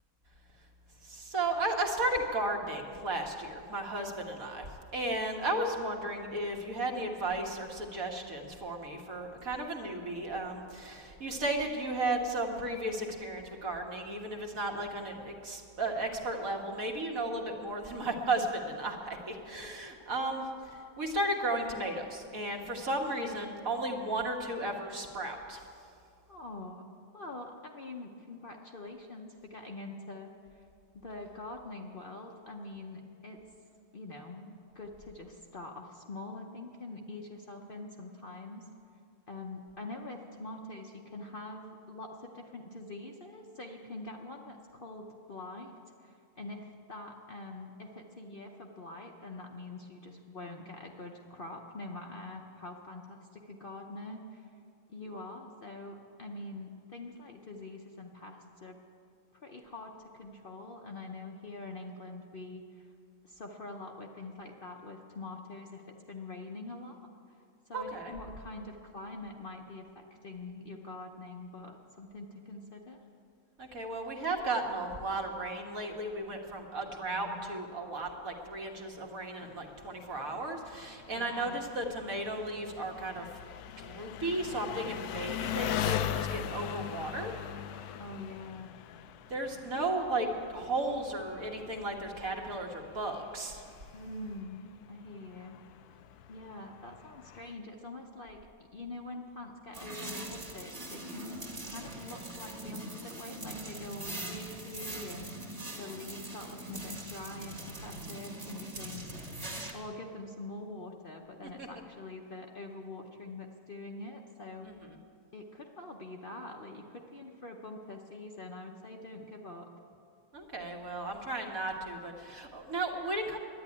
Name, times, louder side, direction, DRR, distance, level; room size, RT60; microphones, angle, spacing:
voice 1, 1.0-25.7 67.7-68.1 73.6-83.3 83.8-87.3 89.3-90.3 90.5-93.6 111.6-111.7 114.6-115.0 120.3-123.4, right 2 dB, 60° right, 1 dB, 1.8 m, -34 dB
voice 2, 26.3-26.8 27.1-30.6 30.9-33.4 33.9-38.7 39.3-45.7 46.0-54.5 54.9-58.8 59.3-62.9 63.2-65.8 66.1-67.1 67.7-73.0 77.1-77.6 81.1-81.6 88.0-88.7 89.7-89.8 93.9-94.6 94.9-95.6 95.9-96.0 96.3-98.4 98.7-105.3 105.8-109.1 109.7-114.7 115.3-119.7, left 2 dB, 45° left, 2 dB, 0.8 m, -45 dB
Engine, 79.4-97.5, left 11 dB, 80° left, 1.1 m, -41 dB
sound 1, 99.7-109.7, right 1 dB, 25° right, 1.5 m, -42 dB
11.0 x 9.6 x 9.7 m, 2.4 s
omnidirectional pair, 1.7 m